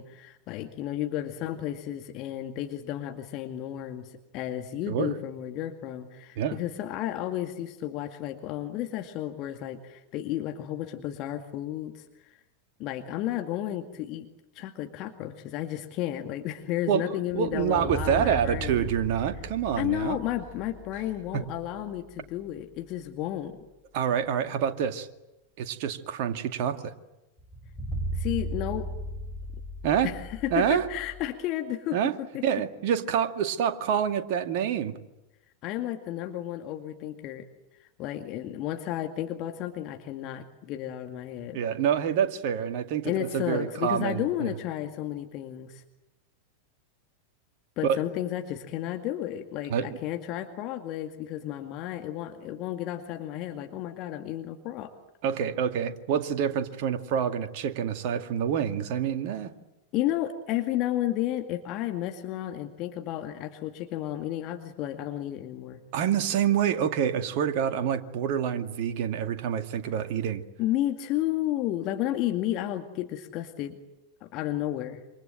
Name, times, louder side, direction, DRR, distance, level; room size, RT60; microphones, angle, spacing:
voice 1, 0.0-12.4 12.8-14.3 14.5-18.9 19.8-23.6 28.1-28.9 30.0-32.4 35.6-37.5 37.8-41.6 43.0-45.8 47.8-54.9 59.9-65.8 70.6-73.8 74.2-75.0, left 13 dB, 40° left, 6 dB, 2.2 m, -32 dB
voice 2, 16.9-20.2 21.3-21.4 23.9-25.1 25.6-26.9 29.8-30.1 30.5-30.9 31.9-32.2 32.4-35.0 41.5-44.5 47.8-48.0 49.7-50.0 55.2-59.5 65.9-70.4, right 8 dB, 45° right, 8 dB, 2.3 m, -27 dB
sound 1, 17.3-22.0 22.3-22.4 27.4-31.3, right 1 dB, 5° left, 5.3 m, -37 dB
28.0 x 26.5 x 7.8 m, 0.98 s
figure-of-eight pair, 90°, 0 cm